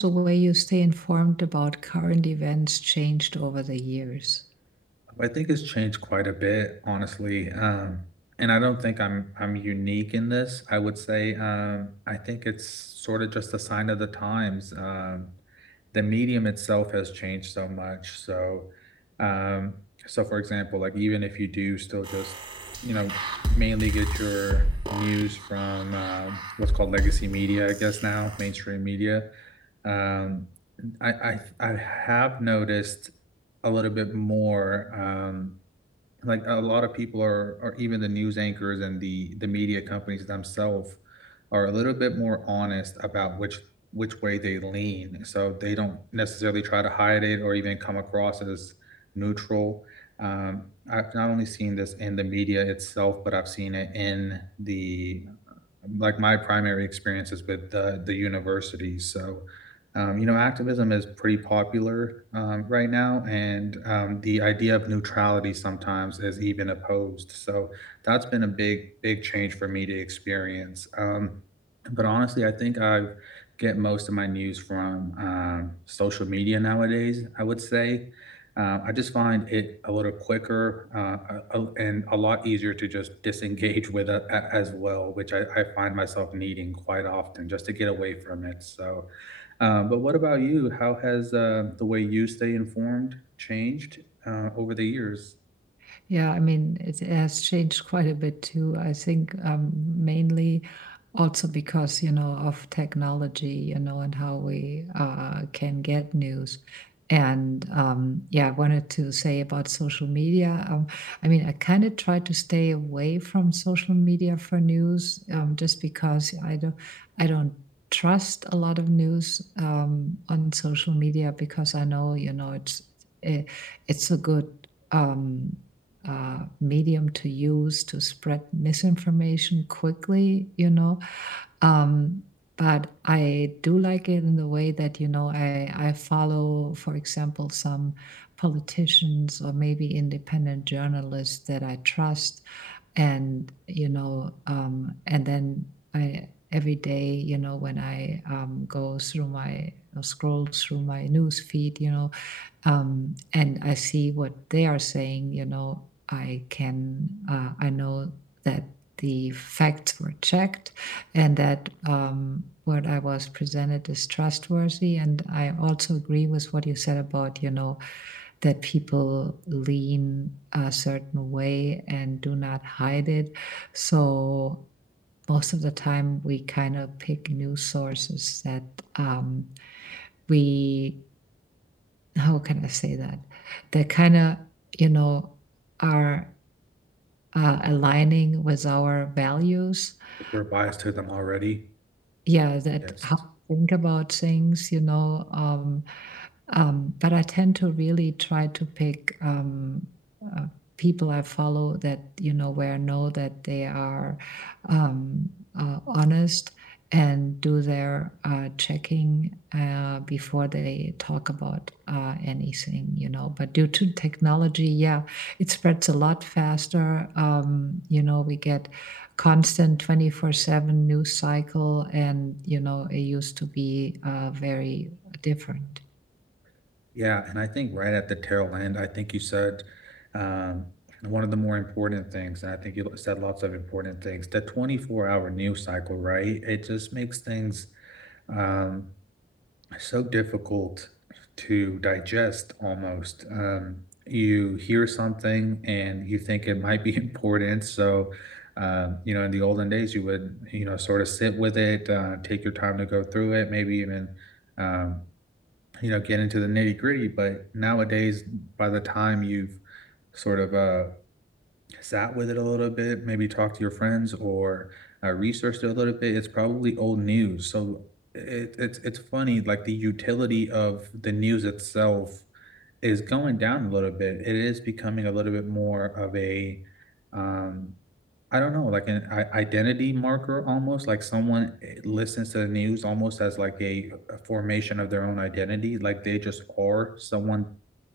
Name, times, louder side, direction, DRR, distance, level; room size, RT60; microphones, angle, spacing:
voice 1, 0.0-4.4 95.9-117.5 117.9-122.8 123.2-124.5 124.9-125.6 126.0-132.2 132.6-145.6 145.9-146.3 146.5-155.8 156.1-158.1 158.4-158.6 159.0-174.6 175.3-178.6 178.9-180.9 182.2-184.4 184.8-185.3 185.8-186.3 187.3-190.4 192.3-193.2 193.5-199.9 200.2-200.5 200.8-211.6 211.9-225.7, right 3 dB, 50° right, 13 dB, 0.8 m, -25 dB
voice 2, 5.2-8.0 8.4-15.3 15.9-18.6 19.2-19.7 20.0-22.3 22.8-23.1 23.5-29.5 29.8-30.4 30.8-32.9 33.6-35.5 36.2-40.8 41.2-43.6 43.9-48.7 49.1-55.4 55.8-71.3 71.8-93.1 93.4-95.3 190.3-191.6 192.8-192.9 226.9-229.6 229.8-230.6 231.0-238.8 239.7-240.9 241.4-243.8 244.1-254.3 254.6-255.0 255.7-259.8 260.1-260.9 261.7-267.8 268.1-272.1 272.8-276.6 277.1-277.7 278.3-287.4, right 2 dB, 70° right, 6 dB, 1.5 m, -27 dB
sound 1, 22.0-28.5, equal, 30° right, 3.2 m, -28 dB
28.5 x 21.0 x 2.3 m, 0.35 s
head